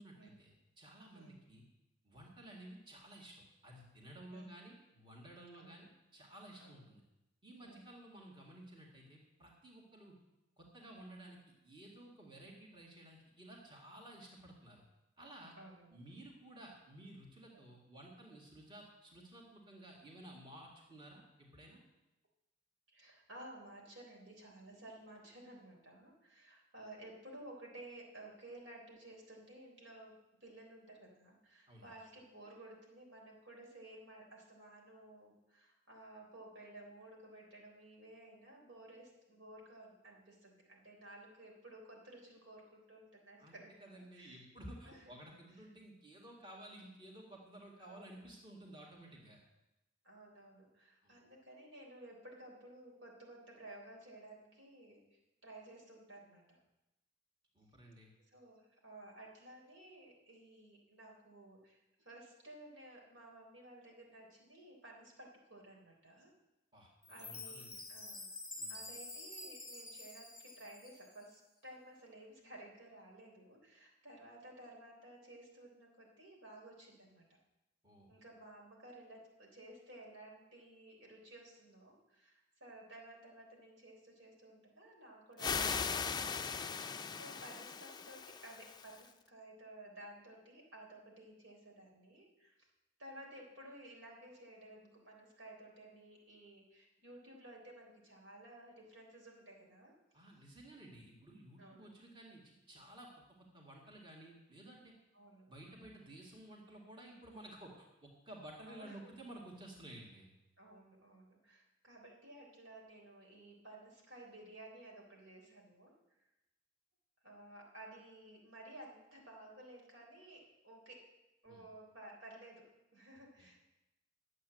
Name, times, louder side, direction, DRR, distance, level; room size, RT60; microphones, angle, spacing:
voice 1, 0.0-1.6 2.0-7.0 7.4-10.1 10.6-11.4 11.6-14.8 15.2-15.5 15.9-21.8 31.7-31.9 43.4-49.4 51.0-51.1 57.6-58.1 66.7-67.9 68.6-68.8 77.8-78.1 100.1-103.1 103.5-104.9 105.5-110.3 121.5-121.6 123.1-123.5, right 1 dB, 25° right, -2 dB, 2.0 m, -54 dB
voice 2, 15.6-15.9 17.5-17.7 22.9-30.1 30.4-44.4 44.8-45.2 47.8-48.2 50.0-56.6 58.3-66.3 67.1-68.3 68.7-77.3 78.1-86.4 87.2-92.7 93.0-99.9 101.6-102.0 105.1-105.5 108.7-109.1 110.6-115.9 117.2-121.0 121.4-122.7 122.9-123.6, right 1 dB, 80° right, -1 dB, 3.6 m, -55 dB
Chime, 67.0-71.3, left 2 dB, 5° right, 2.3 m, -48 dB
sound 1, 85.4-89.1, left 6 dB, 20° left, 0.4 m, -39 dB
11.5 x 8.1 x 7.6 m, 0.95 s
head